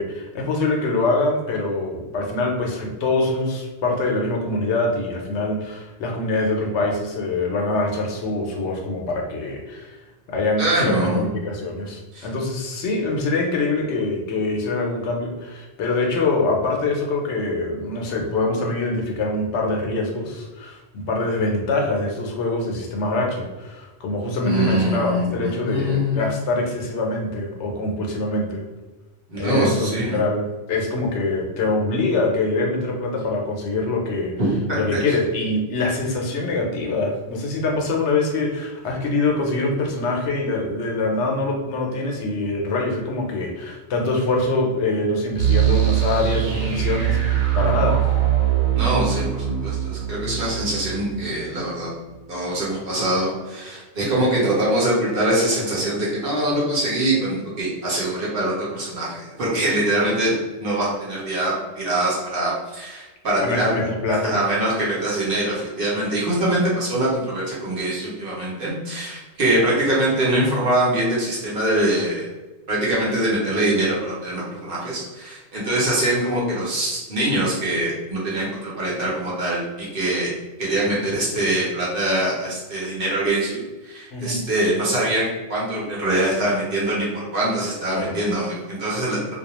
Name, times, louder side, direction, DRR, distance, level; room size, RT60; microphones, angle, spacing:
voice 1, 0.0-10.0 10.3-28.6 29.3-34.3 34.7-48.0 63.4-64.4 84.1-84.4 87.9-88.2, left 2 dB, 75° left, 0 dB, 0.9 m, -24 dB
voice 2, 10.6-11.2 12.1-12.3 24.4-26.3 29.3-30.2 34.4-35.0 48.7-51.9 52.3-63.7 64.1-72.3 72.7-80.3 80.6-89.3, right 1 dB, 55° right, -5 dB, 0.9 m, -23 dB
sound 1, 45.3-52.1, right 11 dB, 85° right, 1.0 m, -22 dB
2.3 x 2.1 x 2.9 m, 1.2 s
omnidirectional pair, 1.2 m